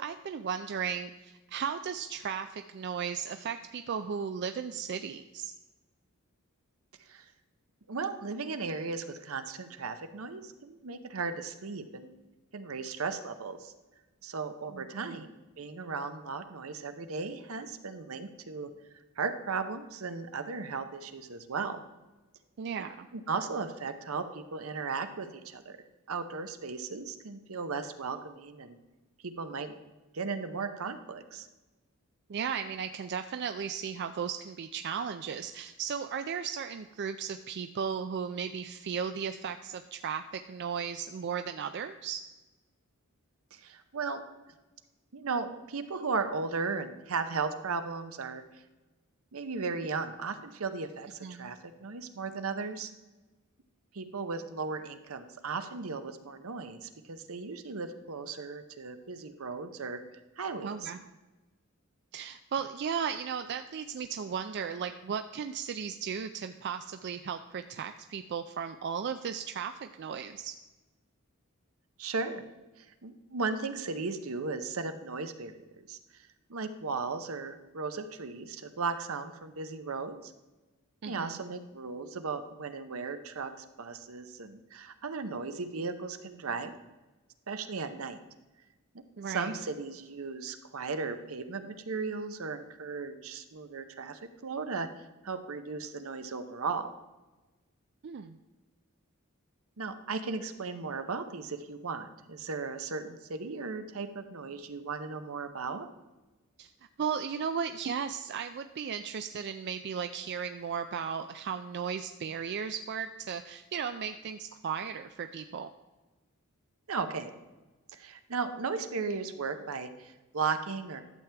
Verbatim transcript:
I've been wondering, how does traffic noise affect people who live in cities? Well, living in areas with constant traffic noise can make it hard to sleep and can raise stress levels. So, over time, Hmm. being around loud noise every day has been linked to heart problems and other health issues as well. It Yeah. can also affect how people interact with each other. Outdoor spaces can feel less welcoming and people might get into more conflicts. Yeah, I mean, I can definitely see how those can be challenges. So, are there certain groups of people who maybe feel the effects of traffic noise more than others? Well, you know, people who are older and have health problems are maybe very young often feel the effects of Hmm. traffic noise more than others. People with lower incomes often deal with more noise because they usually live closer to busy roads or Oh, highways. wow. Well, yeah, you know, that leads me to wonder, like, what can cities do to possibly help protect people from all of this traffic noise? Sure. One thing cities do is set up noise barriers, like walls or rows of trees to block sound from busy roads. They also make rules about when and where trucks, buses, and other noisy vehicles can drive, especially at night. Some Right. cities use quieter pavement materials or encourage smoother traffic flow to help reduce the noise overall. Hmm. Now, I can explain more about these if you want. Is there a certain city or type of noise you want to know more about? Well, you know what? Yes, I would be interested in maybe like hearing more about how noise barriers work to, you know, make things quieter for people. Okay. Now, noise barriers work by blocking or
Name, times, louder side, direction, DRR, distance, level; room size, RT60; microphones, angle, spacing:
voice 1, 0.0-5.5 14.7-15.2 22.6-23.1 32.3-42.2 51.2-51.5 60.6-61.0 62.1-70.5 81.0-81.4 89.2-89.5 98.0-98.4 106.6-106.7 107.0-115.7, right 7 dB, 50° right, 8 dB, 0.4 m, -36 dB
voice 2, 7.0-7.3 7.9-12.2 12.5-13.7 14.2-18.7 19.2-21.8 23.1-25.8 26.1-28.8 29.2-29.7 30.1-31.5 43.5-44.2 45.1-48.6 49.3-52.9 53.9-60.0 60.4-60.9 72.0-72.4 72.8-80.3 81.1-86.7 87.5-88.2 89.3-94.9 95.2-96.9 99.8-105.9 116.9-117.3 117.9-121.0, right 4 dB, 75° right, 9 dB, 0.8 m, -36 dB
12.0 x 7.4 x 3.4 m, 1.2 s
head